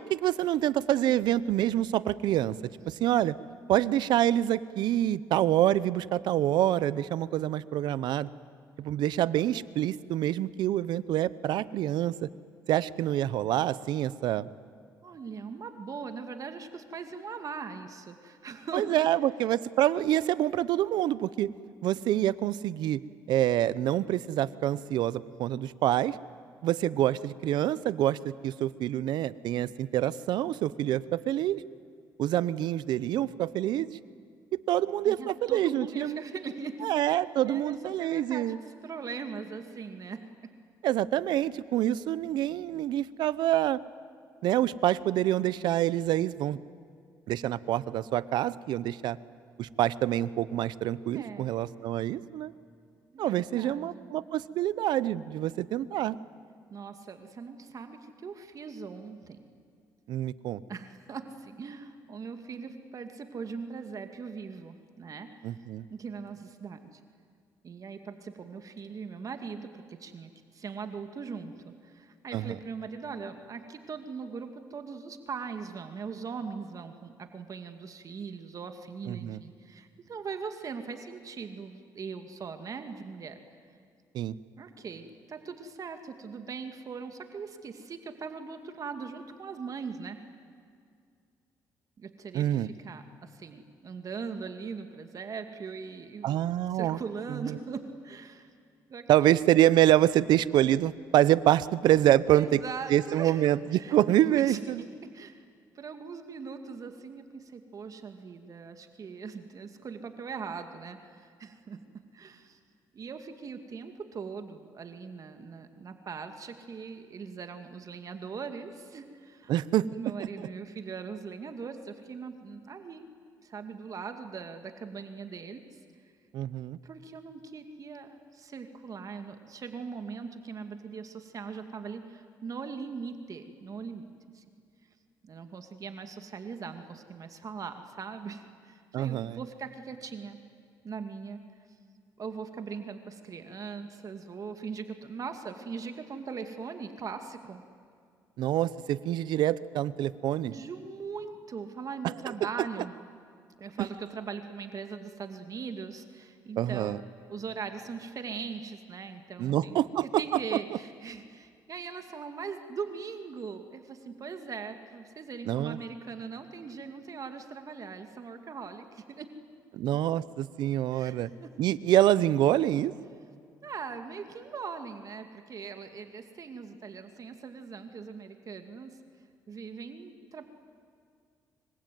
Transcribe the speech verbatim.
Por que que você não tenta fazer evento mesmo só pra criança? Tipo assim: "Olha, pode deixar eles aqui tal hora e vir buscar tal hora", deixar uma coisa mais programada. Tipo, deixar bem explícito mesmo que o evento é pra criança. Você acha que não ia rolar, assim, essa Olha, uma boa. Na verdade, acho que os pais iam amar isso. Pois é, porque vai ser pra ia ser bom para todo mundo, porque você ia conseguir, eh, não precisar ficar ansiosa por conta dos pais. Você gosta de criança, gosta que o seu filho, né, tenha essa interação, o seu filho ia ficar feliz, os amiguinhos dele iam ficar felizes e todo mundo ia ficar feliz, Todo não mundo ia tinha ficar feliz. é, todo É, mundo só tem feliz metade e dos problemas, assim, né? exatamente, com isso ninguém ninguém ficava, né, os pais poderiam deixar eles aí vão deixar na porta da sua casa, que iam deixar os pais também um pouco mais tranquilos com É, relação a isso, né. Talvez seja uma verdade. uma possibilidade de você tentar. Nossa, você não sabe o que que eu fiz ontem. Me conta. Assim, o meu filho participou de um presépio vivo, né, Uhum. aqui na nossa cidade. E aí participou meu filho e meu marido, porque tinha que ser um adulto junto. Aí eu falei Aham. pro meu marido: "Olha, aqui todo no grupo todos os pais vão, né, os homens vão com acompanhando os filhos ou a filha, Uhum. enfim. Então vai você, não faz sentido eu só, né, de mulher". Sim. Ok, tá tudo certo, tudo bem, foram. Só que eu esqueci que eu estava do outro lado, junto com as mães, né? Eu teria que Hum. ficar, assim, andando ali no presépio e, e Ah, circulando. ok. Só que- Talvez seria melhor você ter escolhido fazer parte do presépio para não ter que ter Exato. esse momento de convivência. Por alguns minutos, assim, eu pensei: poxa vida, acho que eu escolhi o papel errado, né? E eu fiquei o tempo todo ali na, na, na parte que eles eram os lenhadores, meu marido e meu filho eram os lenhadores, eu fiquei na- ali, sabe, do lado da, da cabaninha deles, Uhum. porque eu não queria circular. eu não- Chegou um momento que minha bateria social já estava ali no limite, no limite, assim. Eu não conseguia mais socializar, não conseguia mais falar, sabe? Falei: eu vou Aham. ficar aqui quietinha, na minha. Ou vou ficar brincando com as crianças, vou fingir que eu tô. Nossa, fingir que eu tô no telefone, clássico. Nossa, você finge direto que tá no telefone? Ju muito. Falar em meu trabalho. Eu falo que eu trabalho para uma empresa dos Estados Unidos, então Aham. os horários são diferentes, né? Então eu tenho, No eu tenho que. E aí elas falam: mas domingo? Eu falo assim: pois é, pra vocês verem como o não, americano não tem dia e não tem hora de trabalhar, eles são workaholic. nossa senhora. E e elas engolem isso? Ah, meio que engolem, né? Porque ela- eles têm, os italianos têm essa visão que os americanos vivem tra-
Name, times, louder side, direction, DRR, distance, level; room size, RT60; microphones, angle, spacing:
voice 1, 0.1-2.6 2.9-3.3 3.7-8.3 8.8-12.3 12.7-14.5 18.7-21.5 21.8-23.0 23.3-26.2 26.6-31.6 32.2-34.0 34.5-36.2 36.8-38.6 40.8-43.8 44.4-46.6 47.3-49.2 49.6-52.5 53.2-56.2 60.1-60.6 65.4-65.9 72.3-72.6 79.1-79.4 84.1-84.3 92.3-92.7 96.2-97.0 97.3-97.6 99.1-102.6 102.9-104.8 119.5-119.9 126.3-126.8 138.9-139.4 148.4-150.5 153.8-153.9 156.6-157.0 159.4-160.4 165.5-165.8 169.7-171.3 171.6-172.9, right 13 dB, 85° right, 18 dB, 0.8 m, -26 dB
voice 2, 15.0-18.9 35.0-40.2 51.1-51.5 53.1-54.1 56.7-59.4 60.7-65.6 65.9-67.0 67.6-83.4 84.6-90.2 92.0-96.3 96.7-98.5 98.9-99.3 102.3-103.4 103.7-104.0 104.3-104.6 105.0-105.4 105.7-111.8 112.1-112.6 112.9-119.5 119.9-123.1 123.4-125.6 126.8-134.1 134.3-134.4 135.2-140.4 140.8-141.4 142.2-147.6 150.5-152.9 153.6-157.0 157.3-169.3 170.9-171.1 171.4-171.5 173.6-179.0 179.5-180.4, right 5 dB, 50° right, 7 dB, 2.2 m, -40 dB
25.5 x 24.5 x 9.3 m, 2.2 s
cardioid pair, 80°, 7 cm